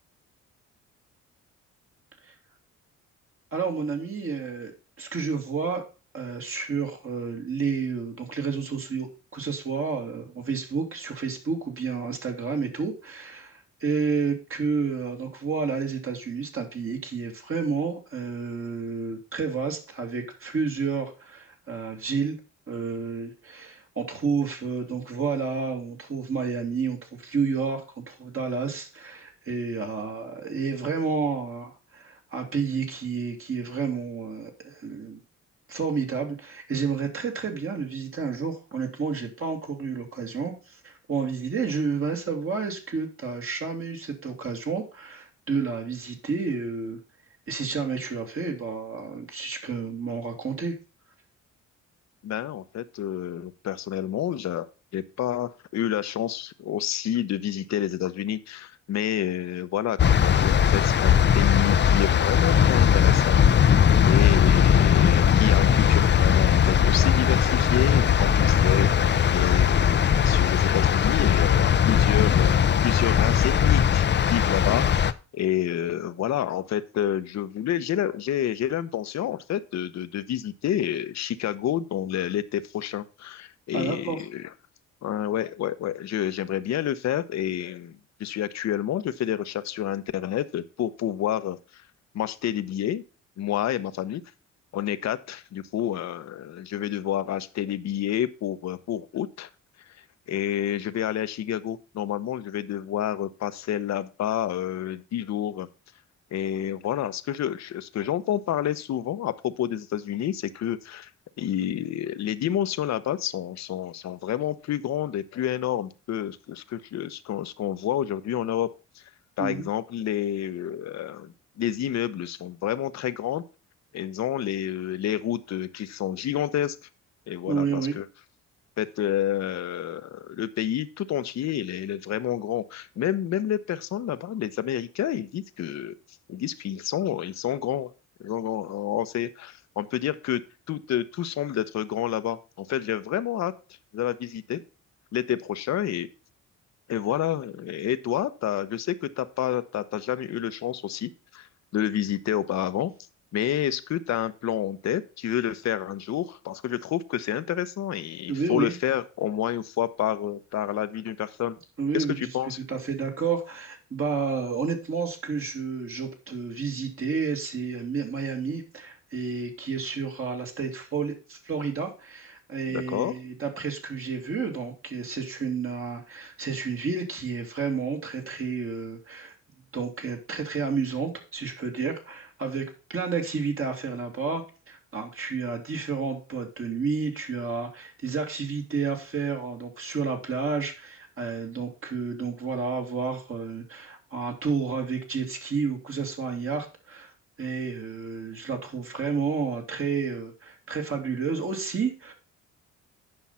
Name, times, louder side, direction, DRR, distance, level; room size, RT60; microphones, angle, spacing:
voice 1, 3.5-4.7 5.0-5.8 6.1-22.4 22.7-35.2 35.7-47.0 47.5-50.7 83.7-84.2 119.4-119.7 127.5-128.0 158.3-158.8 161.8-162.3 162.7-179.3 179.7-197.1 197.4-202.1, right 5 dB, 45° right, 2 dB, 2.7 m, -30 dB
voice 2, 52.2-54.7 54.9-63.4 64.0-68.9 69.3-84.4 85.0-91.6 92.1-93.0 93.4-94.2 94.7-99.5 100.3-105.7 106.3-111.1 111.4-118.7 119.4-123.4 123.9-126.8 127.3-128.1 128.8-136.0 136.3-137.9 138.2-140.4 140.7-143.5 143.9-144.6 145.1-146.1 146.9-151.5 151.7-152.9 153.3-161.6 161.9-162.6 172.7-173.1, left 11 dB, 65° left, 13 dB, 0.9 m, -29 dB
sound 1, 60.0-75.1, left 8 dB, 35° left, 0.6 m, -19 dB
9.7 x 5.6 x 5.7 m, 0.33 s
cardioid pair, 90°, 30 cm